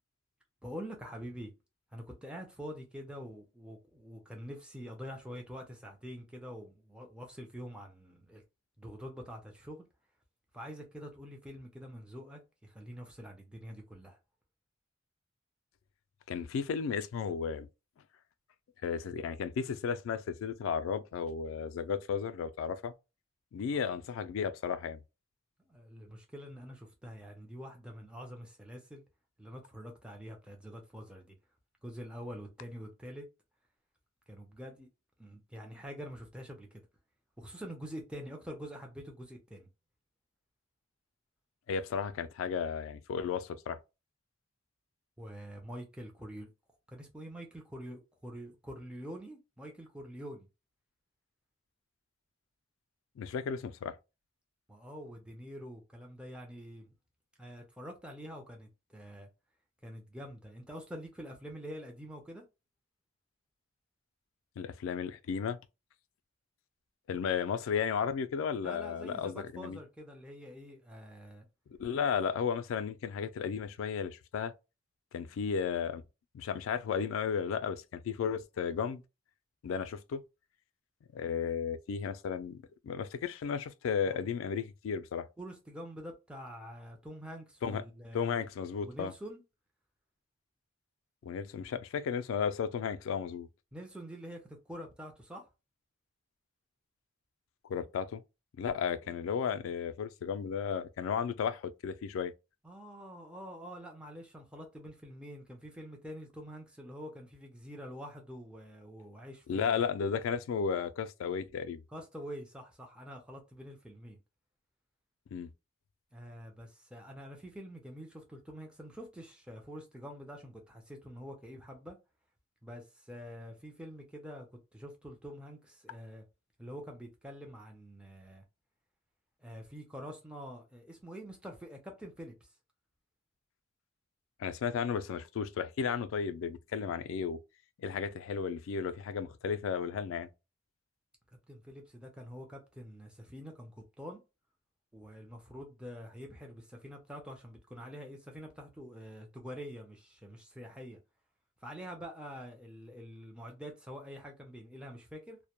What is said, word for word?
بقول لك يا حبيبي، انا كنت قاعد فاضي كده و... و... وكان نفسي اضيع شوية وقت ساعتين كده و... وافصل فيهم عن الضغوطات بتاعة الشغل. فعايزك كده تقول لي فيلم كده من ذوقك يخليني افصل عن الدنيا دي كلها. كان في فيلم اسمه آه، يعني كان في سلسلة اسمها سلسلة العراب أو ذا جاد فازر لو تعرفها. دي أنصحك بيها بصراحة يعني. المشكلة ان انا شفتها، يعني دي واحدة من اعظم السلاسل اللي انا اتفرجت عليها بتاعت ذا جاد فازر دي. الجزء الاول والتاني والتالت كانوا بجد يعني حاجة انا ما شفتهاش قبل كده. وخصوصا الجزء التاني، اكتر جزء حبيته الجزء التاني. هي بصراحة كانت حاجة يعني فوق الوصف بصراحة. ومايكل كوريو، كان اسمه ايه؟ مايكل كوريو... كوريو... كورليوني مايكل كورليوني. مش فاكر اسمه بصراحة. واه ودينيرو والكلام ده يعني. آه، اتفرجت عليها وكانت آه، كانت جامدة. انت اصلا ليك في الافلام اللي هي القديمة وكده؟ الأفلام القديمة المصري يعني وعربي وكده لا لا، ولا زي لا ذا قصدك جاد فازر أجنبي؟ كده اللي هي ايه آه لا لا، هو مثلا يمكن الحاجات القديمة شوية اللي شفتها. كان في آه، مش مش عارف هو قديم قوي ولا لا، بس كان في فورست جامب. ده أنا شفته. آه، فيه مثلا ما ما افتكرش ان انا شفت آه، قديم امريكي كتير بصراحه. فورست جامب ده بتاع آه، توم هانكس توم ها... وال... توم آه، هانكس مظبوط اه. ونيلسون. ونيلسون مش مش فاكر نيلسون ولا لا، بس هو توم هانكس اه مظبوط. نيلسون دي اللي هي كانت الكورة بتاعته، صح؟ الكوره بتاعته لا، آه، كان اللي هو آه، فورست جامب ده كان هو عنده توحد كده فيه شويه. اه اه اه، لا معلش، انا خلطت بين فيلمين. كان في فيلم تاني لتوم هانكس اللي هو كان فيه في جزيرة لوحده و... و- وعايش لا فيها. لا، ده ده كان اسمه كاست اواي تقريبا. كاستاوي، صح صح، انا خلطت بين الفيلمين. امم. آه بس انا انا في فيلم جميل شفته لتوم هانكس. انا ما شفتش فورست جامب ده عشان كنت حسيته ان هو كئيب حبة. بس آه في فيلم كده كنت شفته لتوم هانكس، آه اللي هو كان بيتكلم عن آه آه في قراصنة، آه اسمه ايه، مستر في... آه كابتن فيليبس. انا سمعت عنه بس ما شفتوش. طب احكي لي عنه، طيب بيتكلم عن ايه وايه الحاجات الحلوه اللي فيه، ولو في حاجه مختلفه قولها لنا يعني. كابتن فيليبس ده كان هو كابتن سفينة، كان قبطان. والمفروض آه، هيبحر بالسفينة بتاعته عشان بتكون عليها ايه، السفينة بتاعته آه، تجارية مش مش سياحية. فعليها بقى ال- المعدات، سواء اي حاجة كان بينقلها مش فاكر.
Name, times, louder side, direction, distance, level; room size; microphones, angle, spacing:
voice 1, 0.6-1.5 1.9-8.4 8.8-9.8 10.5-14.2 23.7-23.8 25.7-29.0 29.4-31.3 31.8-33.3 34.3-34.9 35.2-36.8 37.4-39.7 45.2-46.5 46.9-50.5 54.7-56.9 57.4-59.3 59.8-62.4 68.6-71.5 84.1-84.3 85.4-88.4 88.8-89.4 93.7-95.5 102.6-109.8 111.9-114.2 116.1-122.0 122.6-124.5 124.7-126.2 126.6-128.4 129.4-132.5 141.3-144.2 144.9-151.0 151.6-155.4, equal, 5° right, 0.4 m, -46 dB
voice 2, 16.3-17.7 18.8-22.9 23.5-25.0 41.7-43.8 53.2-53.9 64.6-65.6 67.1-69.8 71.8-74.5 75.1-76.0 76.3-79.0 79.6-80.2 81.1-85.3 87.6-87.8 88.1-89.1 91.2-93.5 97.7-98.2 98.6-102.3 109.5-111.8 115.3-115.5 134.4-137.4 137.8-140.3, left 6 dB, 90° left, 0.3 m, -34 dB
2.1 x 2.1 x 2.8 m
head